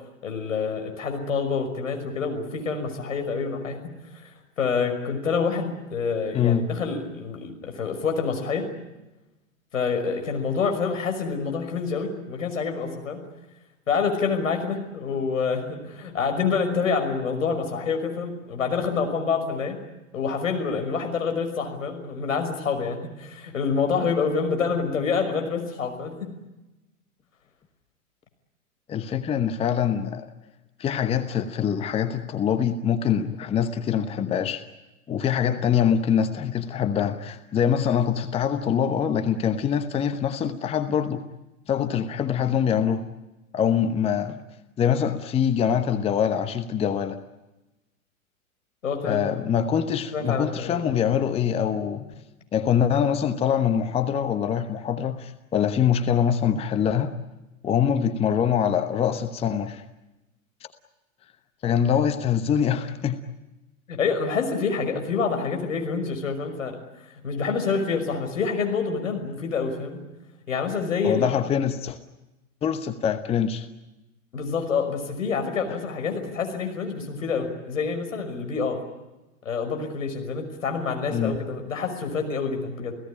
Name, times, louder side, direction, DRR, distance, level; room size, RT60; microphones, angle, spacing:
voice 1, 0.2-4.3 4.6-8.7 9.7-13.2 13.9-19.8 20.1-26.3 48.8-49.2 50.1-50.8 63.9-66.8 67.2-70.0 70.5-71.3 74.3-78.8 79.4-82.9, left 5 dB, 65° left, 4 dB, 5.9 m, -27 dB
voice 2, 6.3-6.7 28.9-30.3 30.8-34.6 35.1-41.2 41.7-43.0 43.5-44.4 44.8-47.2 49.0-52.1 52.5-57.1 57.6-59.8 61.6-63.2 71.0-72.0 72.6-73.7 81.1-81.4, left 8 dB, 15° left, 9 dB, 1.0 m, -24 dB
29.5 x 17.0 x 9.9 m, 1.0 s
figure-of-eight pair, 100°, 42 cm